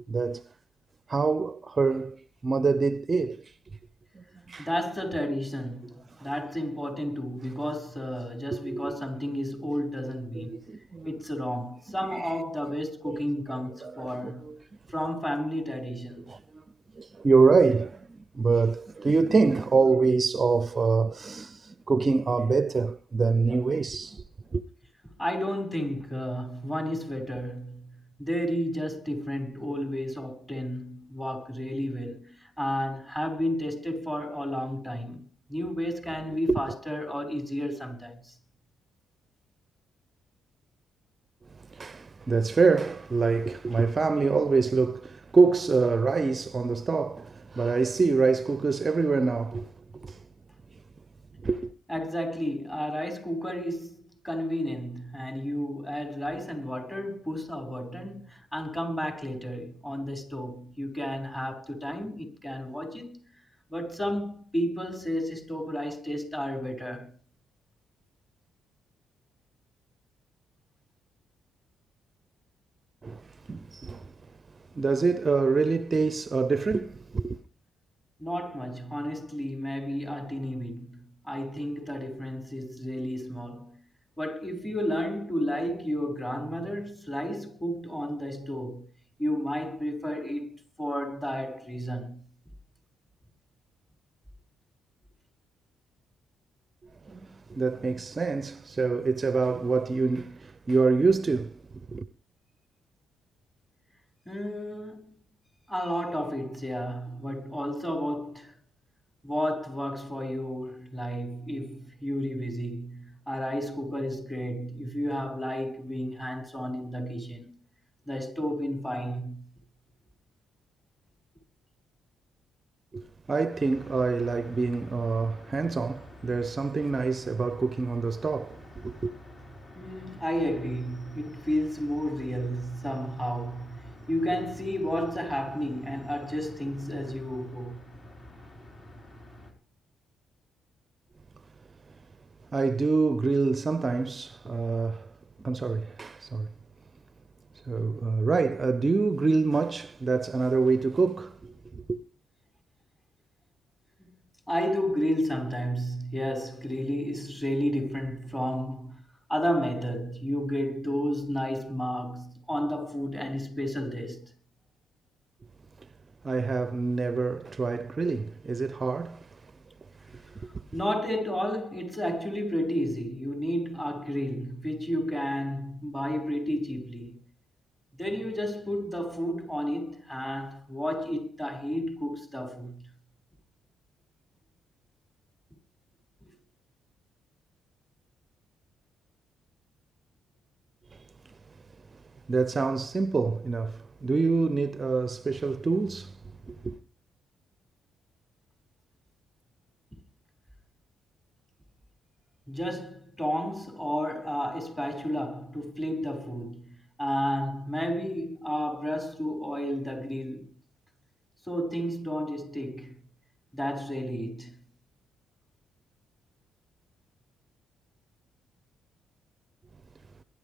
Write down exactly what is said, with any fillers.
That's how her mother did it. That's the tradition. That's important too, because uh, just because something is old doesn't mean it's wrong. Some of the best cooking comes for from family traditions. You're right. But do you think all ways of uh, cooking are better than new ways? I don't think uh, one is better. There is just different old ways often work really well and have been tested for a long time. New ways can be faster or easier sometimes. That's fair. Like my family always look cooks uh, rice on the stove, but I see rice cookers everywhere now. Exactly. A rice cooker is convenient and you add rice and water, push a button and come back later on the stove. You can have the time, it can watch it. But some people say stove rice tastes are better. Does it uh, really taste uh, different? Not much, honestly, maybe a teeny bit. I think the difference is really small. But if you learn to like your grandmother's rice cooked on the stove, you might prefer it for that reason. That makes sense. So it's about what you you are used to. Uh, a lot of it, yeah, but also about what works for your life if you're busy. A rice cooker is great if you have like being hands-on in the kitchen. The stove in fine. I think I like being uh, hands-on. There's something nice about cooking on the stove. Mm, I agree. It feels more real somehow. You can see what's happening and adjust things as you go. I do grill sometimes. Uh, I'm sorry, sorry. So uh, right, uh, do you grill much? That's another way to cook. I do grill sometimes. Yes, grilling is really different from other methods. You get those nice marks on the food and special taste. I have never tried grilling. Is it hard? Not at all, it's actually pretty easy. You need a grill, which you can buy pretty cheaply. Then you just put the food on it and watch it the heat cooks the food. That sounds simple enough. Do you need uh, special tools? Just tongs or a spatula to flip the food and maybe a brush to oil the grill so things don't stick. That's really it.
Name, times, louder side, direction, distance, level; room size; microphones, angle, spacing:
voice 1, 0.1-0.4 1.1-3.5 4.1-4.7 6.1-6.3 8.5-8.9 10.3-11.1 12.1-12.3 13.1-13.2 13.5-14.1 16.3-16.6 16.9-24.2 24.5-24.6 36.5-36.6 41.5-50.3 51.4-51.7 73.0-74.1 74.7-77.4 97.1-102.1 122.9-129.1 142.5-145.1 145.4-146.5 147.6-152.0 166.2-169.4 170.1-170.5 190.9-191.0 192.3-196.2 196.5-196.8, right 4 dB, 30° right, 0.6 m, -26 dB
voice 2, 4.6-10.6 11.0-14.5 14.9-16.3 25.2-38.4 51.9-63.2 63.7-67.1 78.2-83.8 84.2-88.9 89.2-92.2 104.3-105.1 105.7-108.6 109.2-117.5 118.0-119.4 129.7-137.8 154.0-154.1 154.5-159.0 159.3-164.2 170.7-177.2 178.0-182.8 186.2-186.3 202.5-206.7 207.0-210.5 211.4-212.9 213.5-214.5, equal, 10° left, 6.2 m, -32 dB
sound 1, 123.5-139.5, equal, 35° left, 4.6 m, -48 dB
22.5 x 11.5 x 3.6 m
cardioid pair, 90°, 0 cm